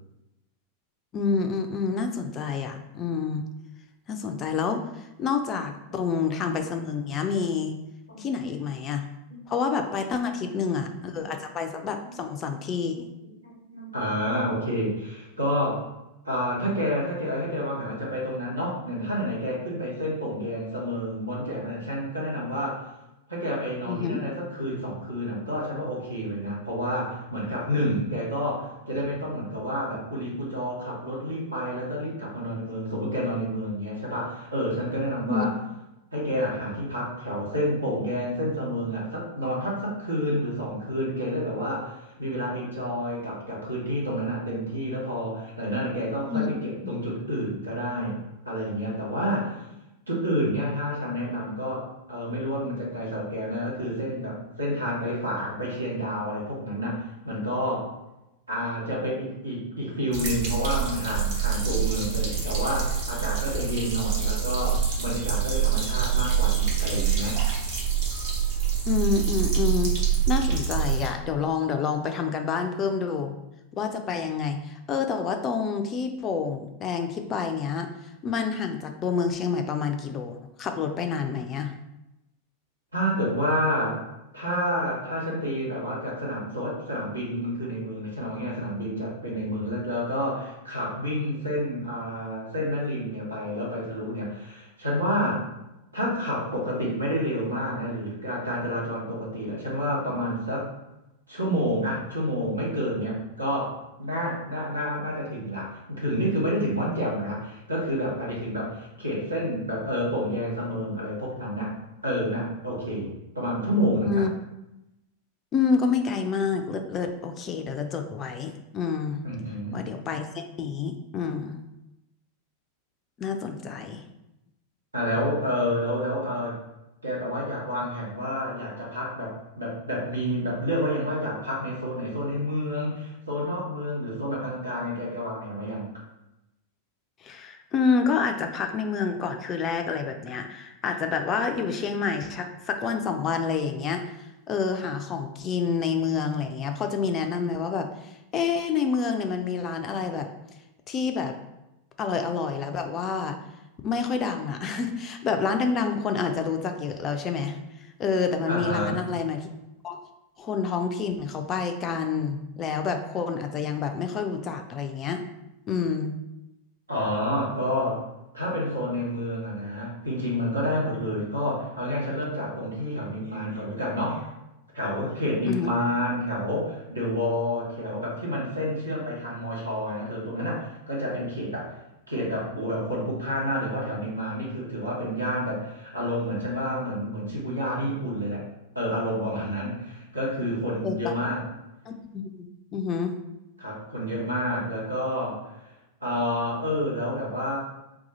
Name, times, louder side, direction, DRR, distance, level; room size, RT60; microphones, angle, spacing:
voice 1, 1.1-3.4 4.1-7.8 8.2-9.0 9.5-13.0 23.9-24.2 35.3-35.5 46.3-46.5 68.9-73.4 73.7-77.9 78.2-81.7 114.0-114.3 115.5-119.2 119.7-121.6 123.2-124.0 137.2-144.0 144.5-147.9 148.3-150.3 150.9-151.4 152.0-153.4 153.8-159.5 159.8-160.0 160.4-165.2 165.7-166.1 175.5-175.7 190.8-191.1 191.9-192.5 192.7-193.1, left 5 dB, 30° left, 5 dB, 0.4 m, -28 dB
voice 2, 12.1-12.6 12.8-13.0 13.4-15.9 16.2-22.8 23.3-35.5 36.1-48.2 48.4-49.6 50.1-57.9 58.5-67.4 82.9-84.0 84.3-95.4 95.9-100.6 101.3-111.7 112.0-113.1 113.3-114.2 119.2-119.8 124.9-126.5 127.0-135.8 158.5-159.0 166.9-168.0 168.3-174.3 174.7-181.8 182.1-188.4 188.7-191.4 193.6-195.6 196.0-197.6, equal, 80° right, -4 dB, 1.1 m, -29 dB
sound 1, 60.1-71.1, right 7 dB, 50° right, 1.0 m, -25 dB
2.7 x 2.3 x 4.0 m, 0.92 s
figure-of-eight pair, 90°, 0 cm